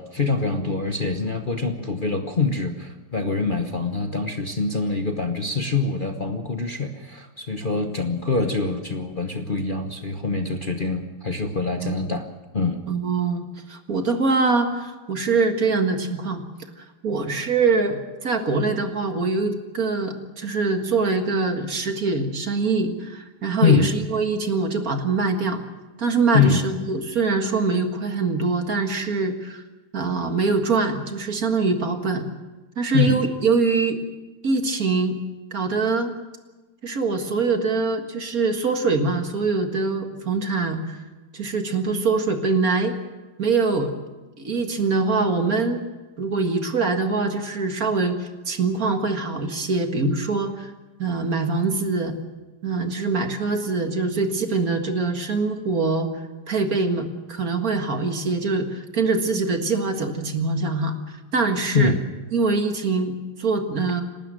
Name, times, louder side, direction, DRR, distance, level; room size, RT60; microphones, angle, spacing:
voice 1, 0.0-12.3 12.5-12.8 23.6-23.9 26.3-26.6 32.9-33.2 61.7-62.0, left 4 dB, 35° left, 4 dB, 1.1 m, -24 dB
voice 2, 12.9-16.4 17.0-25.6 26.0-29.6 29.9-32.3 32.8-34.0 34.4-35.2 35.5-36.2 36.8-41.0 41.3-43.0 43.4-43.9 44.4-45.8 46.2-50.7 51.0-52.2 52.6-56.1 56.5-60.9 61.3-61.9 62.3-63.1 63.4-64.0, right 4 dB, 50° right, 5 dB, 2.1 m, -23 dB
28.5 x 12.5 x 7.7 m, 1.2 s
omnidirectional pair, 2.0 m